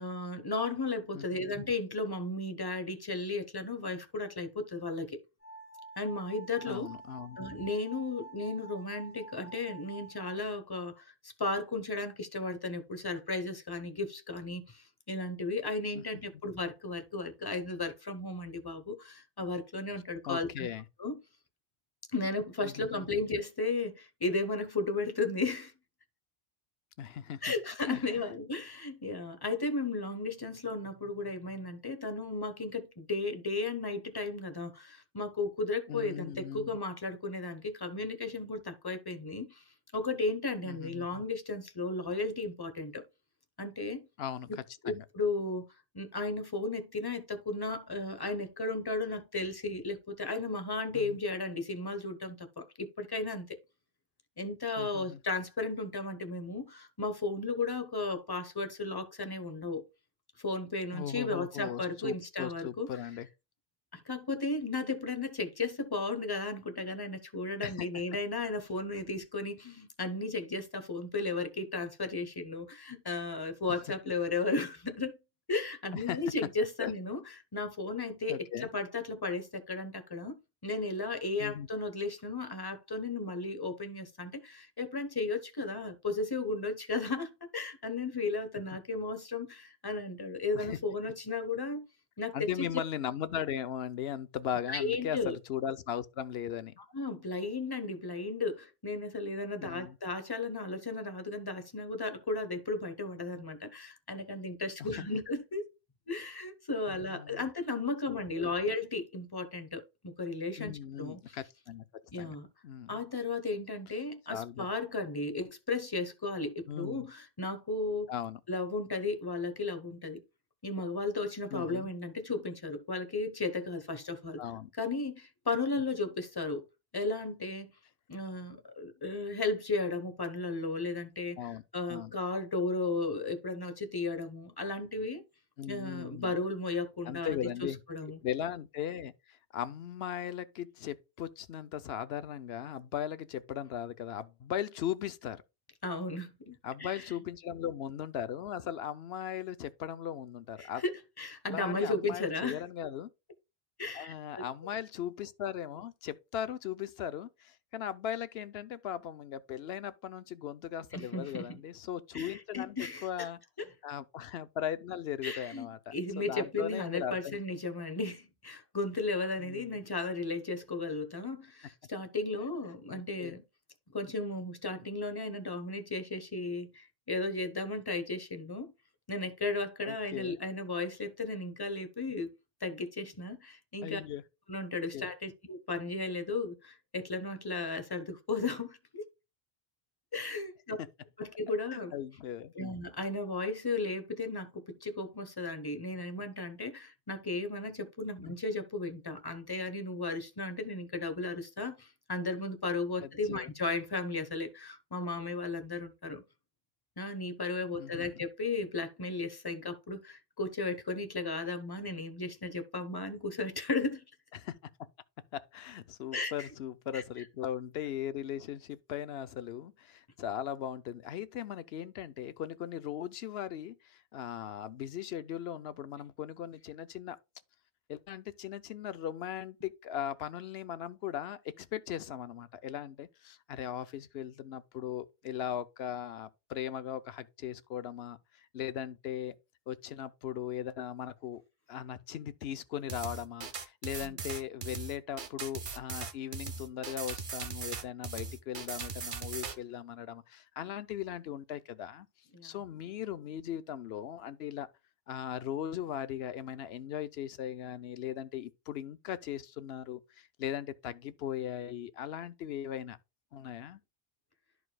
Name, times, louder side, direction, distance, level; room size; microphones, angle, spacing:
voice 1, 0.0-5.2 6.0-6.9 7.4-20.7 21.0-21.2 22.1-25.7 27.4-39.6 39.9-43.0 43.6-44.1 44.5-45.7 45.9-53.6 54.4-59.8 60.4-62.9 63.9-75.1 75.5-77.2 77.5-91.8 92.2-92.7 94.7-95.4 96.9-105.7 106.1-111.4 112.1-112.5 112.9-118.1 118.5-120.2 120.6-124.4 124.8-126.6 126.9-127.7 128.1-135.2 135.7-137.4 137.6-138.2 145.8-147.1 150.6-152.6 153.8-154.5 160.9-161.6 162.1-163.1 163.6-163.7 165.2-173.4 173.9-178.7 179.1-182.3 182.6-184.0 184.5-189.0 190.1-190.8 191.2-191.9 192.5-206.2 207.0-214.0 216.1-216.5 216.9-217.0 244.0-244.2 252.3-252.5, left 3 dB, 25° left, 0.9 m, -35 dB
sound 1, 5.4-10.4, right 2 dB, 10° right, 1.9 m, -49 dB
voice 2, 6.7-7.4 16.0-16.1 20.3-20.8 22.6-23.1 27.0-27.5 27.8-28.2 35.9-36.8 40.6-41.2 44.2-44.5 44.9-45.0 50.9-51.2 54.8-55.2 60.9-63.3 67.6-67.9 75.9-76.2 76.8-76.9 78.3-78.7 81.4-81.7 90.5-90.8 92.3-96.7 99.6-100.0 106.9-107.5 108.1-108.5 110.6-112.4 112.6-113.0 114.3-114.7 116.7-117.1 118.1-118.4 121.5-121.9 124.4-124.7 131.4-131.6 131.9-132.2 135.6-136.3 137.1-137.8 138.2-145.4 146.6-150.8 151.5-153.1 153.9-163.4 163.8-167.4 169.4-169.8 172.9-173.4 179.8-180.4 183.8-184.2 184.9-185.1 191.7-192.5 198.2-198.3 203.0-203.5 207.8-208.2 214.3-214.6 215.3-227.2 227.9-239.3 239.7-241.4 241.7-252.1 252.4-254.7 255.1-263.0 263.3-263.8, left 10 dB, 80° left, 0.9 m, -38 dB
sound 2, 242.9-249.6, right 5 dB, 55° right, 1.0 m, -39 dB
13.0 x 4.7 x 2.2 m
omnidirectional pair, 1.1 m